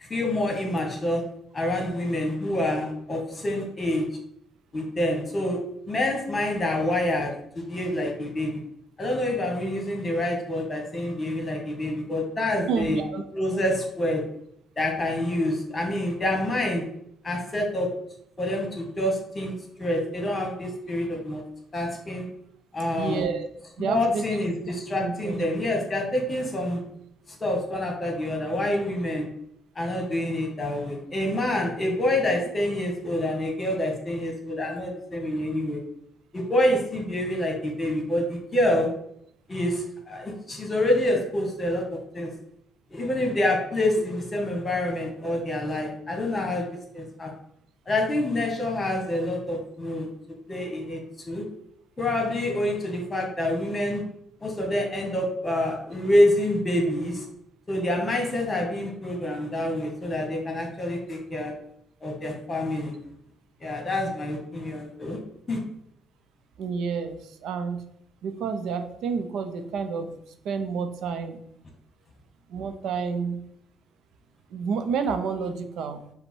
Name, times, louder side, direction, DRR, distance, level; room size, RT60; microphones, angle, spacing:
voice 1, 0.0-1.2 1.5-4.1 4.7-5.6 5.9-8.6 9.0-13.0 13.3-14.2 14.8-16.8 17.2-17.9 18.4-21.4 21.7-22.3 22.7-23.2 23.8-26.8 27.3-29.3 29.7-35.8 36.3-38.9 39.5-42.3 42.9-46.7 46.9-47.3 47.9-50.1 50.5-51.4 52.0-54.0 54.4-57.2 57.7-61.5 62.0-62.9 63.6-65.2 65.5-65.6, left 1 dB, 30° left, 1 dB, 1.2 m, -27 dB
voice 2, 12.7-13.2 13.5-13.7 23.0-23.5 23.8-24.3 24.6-24.7 25.0-25.4 66.6-67.8 68.2-70.2 70.4-71.4 72.5-73.4 74.5-76.0, right 5 dB, 80° right, 8 dB, 0.5 m, -29 dB
5.1 x 2.1 x 4.5 m, 0.73 s
cardioid pair, 75°, 0 cm